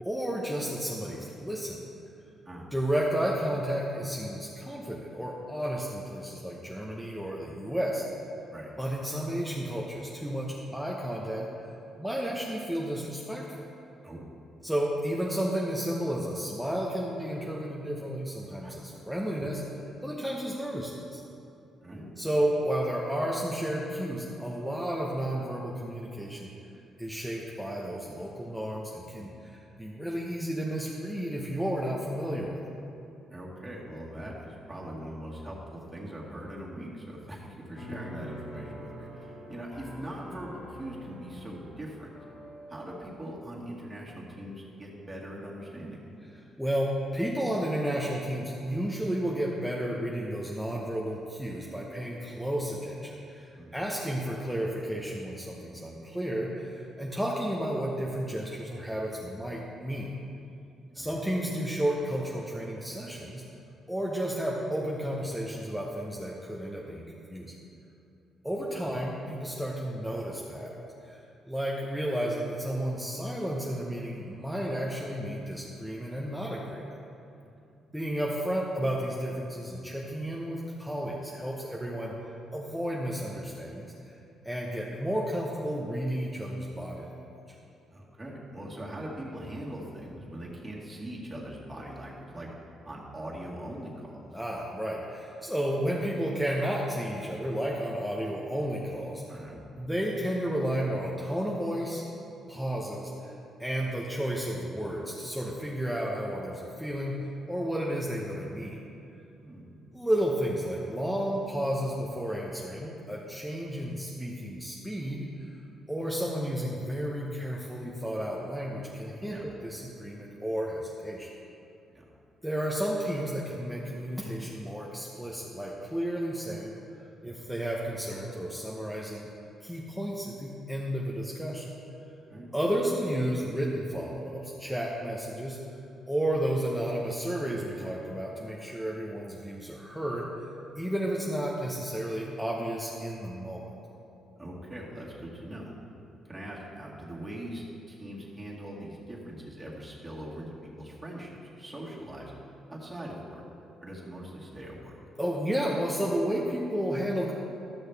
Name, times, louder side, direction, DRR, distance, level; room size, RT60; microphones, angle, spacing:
voice 1, 0.0-1.8 2.7-8.0 8.8-11.5 12.0-13.4 14.6-19.6 20.0-21.2 22.2-26.5 27.0-32.6 46.6-60.1 60.9-63.4 63.9-67.5 68.4-70.7 71.0-76.8 77.9-82.1 82.5-83.9 84.4-87.1 94.3-99.2 99.8-102.0 102.5-107.1 107.5-108.8 109.9-115.3 115.9-121.3 122.4-129.3 129.6-131.7 132.5-135.6 136.1-140.5 140.8-143.6 155.2-157.3, equal, ahead, -4 dB, 0.9 m, -32 dB
voice 2, 18.6-19.0 21.8-22.1 29.2-29.4 33.3-42.1 42.7-46.1 53.5-53.8 61.0-61.1 77.7-77.9 87.9-92.5 92.8-94.4 99.3-99.6 109.4-109.8 119.2-119.4 121.9-122.0 132.3-132.5 144.4-145.7 146.2-152.3 152.7-153.4 153.8-155.0, right 1 dB, 20° right, -4 dB, 2.0 m, -41 dB
sound 1, 37.7-45.0 45.4-46.1, equal, 45° left, 1.7 m, -46 dB
13.0 x 6.3 x 3.4 m, 2.7 s
cardioid pair, 90°, 0 cm